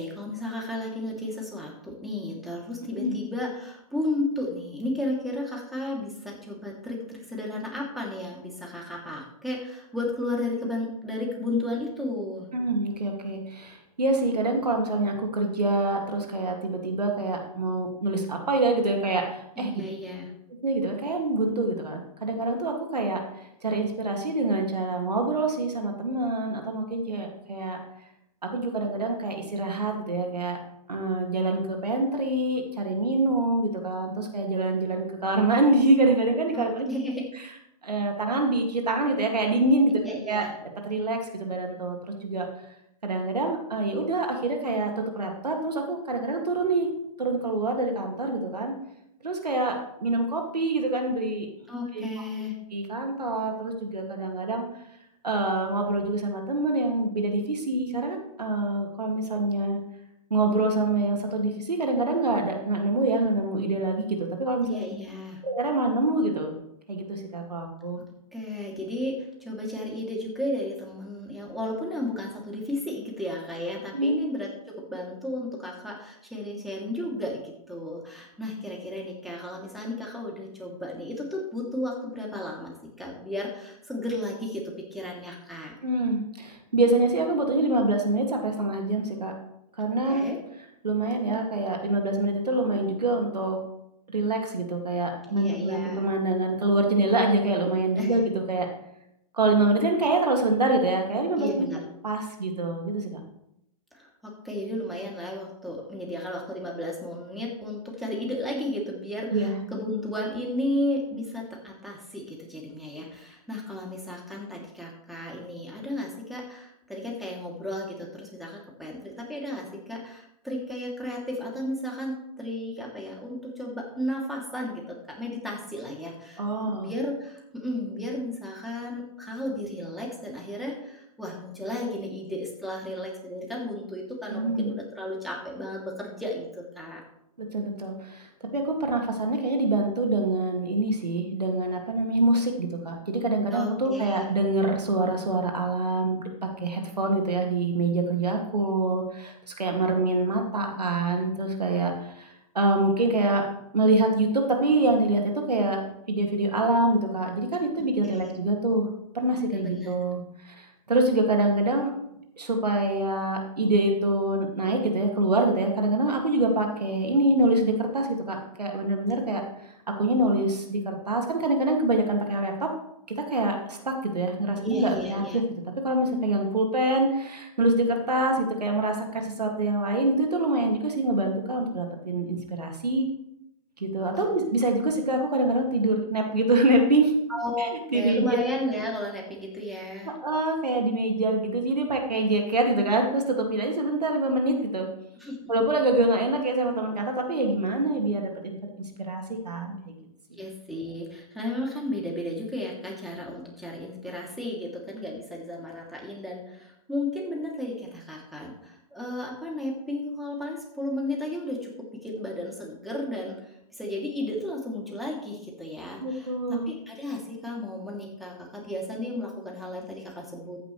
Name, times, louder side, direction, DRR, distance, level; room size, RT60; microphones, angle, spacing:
voice 1, 0.0-12.5 19.6-20.3 36.5-37.2 39.9-40.5 51.7-52.5 64.6-65.4 68.3-82.7 83.0-85.7 90.1-90.4 95.3-96.0 97.9-98.2 101.4-101.8 103.9-137.0 143.5-144.3 158.0-158.3 159.5-159.9 174.6-175.4 184.1-184.3 187.3-190.1 195.2-195.5 200.4-216.3 216.7-220.7, left 1 dB, ahead, -2 dB, 2.9 m, -33 dB
voice 2, 12.5-19.8 20.6-27.8 28.4-30.6 30.9-36.9 37.3-37.4 37.8-40.0 40.3-42.5 43.0-46.9 47.2-48.7 49.2-51.5 52.0-52.1 52.7-54.7 55.2-59.8 60.3-64.8 65.4-66.5 66.9-68.0 73.9-74.2 85.8-89.3 89.8-90.2 90.8-93.6 94.1-98.7 99.3-101.6 102.0-103.2 109.3-109.6 126.4-126.9 134.3-134.7 137.4-138.3 138.5-152.3 152.5-153.4 153.7-155.8 156.1-158.9 159.1-161.9 162.4-169.4 170.0-172.7 173.2-175.4 175.8-183.1 183.8-187.1 187.6-188.3 190.2-194.9 195.5-200.0 216.0-216.7, right 2 dB, 90° right, 2 dB, 2.4 m, -25 dB
14.0 x 10.0 x 3.3 m, 0.79 s
hypercardioid pair, 120°, 20 cm